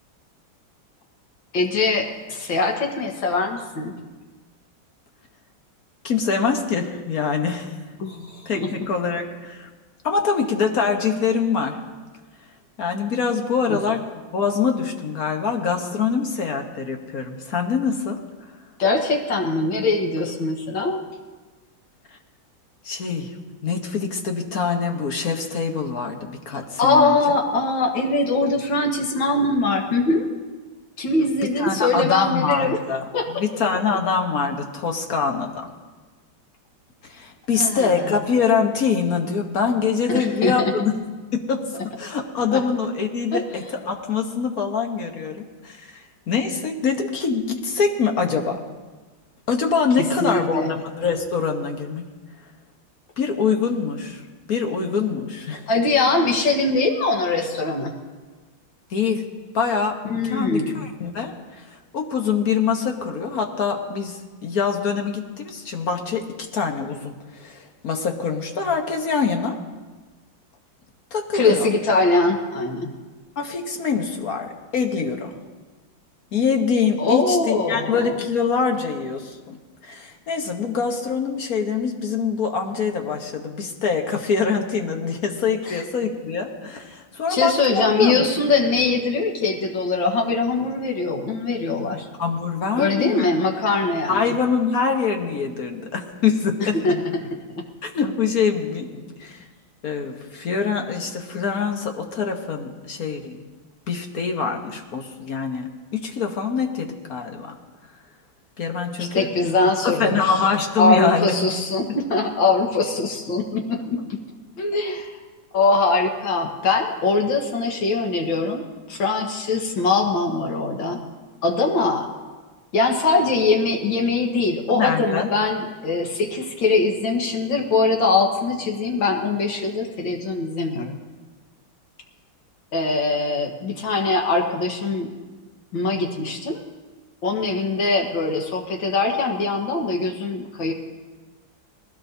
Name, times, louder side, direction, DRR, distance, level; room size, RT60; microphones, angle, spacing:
voice 1, 1.5-4.0 8.0-8.7 13.7-13.8 18.8-21.0 26.8-30.3 31.0-32.8 33.1-33.4 37.6-38.1 40.1-40.7 42.5-42.6 43.3-43.4 50.2-50.7 55.7-57.9 60.1-60.9 71.3-72.9 77.0-78.1 85.7-85.8 87.3-92.1 92.8-94.2 96.8-97.3 97.6-97.7 109.0-110.2 110.8-114.0 114.6-115.1 115.5-121.0 121.4-122.1 122.7-131.0 132.7-135.1 135.7-136.6 137.2-140.7, left 3 dB, 75° left, 2 dB, 2.2 m, -22 dB
voice 2, 6.0-7.8 8.4-9.7 10.0-11.8 12.8-14.0 14.3-18.2 22.8-23.3 23.6-27.2 31.6-35.7 37.0-40.9 41.3-48.6 49.5-52.0 53.2-54.2 54.5-55.7 58.9-59.2 59.5-60.0 60.3-66.3 66.5-69.6 71.1-71.7 73.4-75.4 76.3-79.6 79.8-88.3 92.2-93.3 94.1-96.8 97.8-99.5 99.8-103.4 103.9-107.5 108.6-109.3 109.8-111.3 124.7-125.3, left 5 dB, 50° left, 3 dB, 1.5 m, -24 dB
19.5 x 16.5 x 2.8 m, 1.3 s
omnidirectional pair, 2.1 m